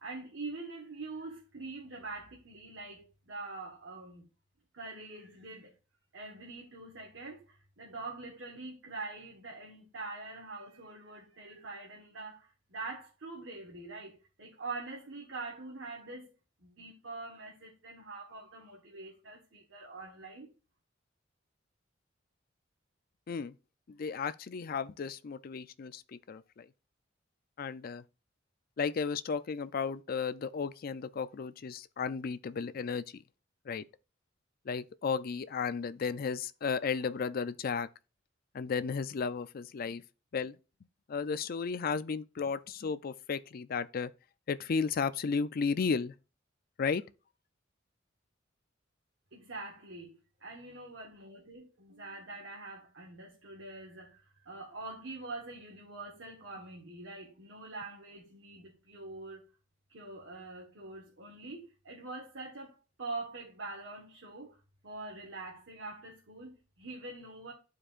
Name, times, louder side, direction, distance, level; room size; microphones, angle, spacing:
voice 1, 0.0-4.3 4.7-5.7 6.1-16.3 16.6-20.5 49.3-59.4 59.9-64.6 64.8-67.5, right 3 dB, 80° right, 1.4 m, -44 dB
voice 2, 23.9-26.7 27.6-28.0 28.8-33.2 33.7-33.8 34.7-37.9 38.5-40.0 40.3-40.6 41.1-44.1 44.5-46.1 46.8-47.0, left 5 dB, 50° left, 0.4 m, -34 dB
11.0 x 4.6 x 2.5 m
head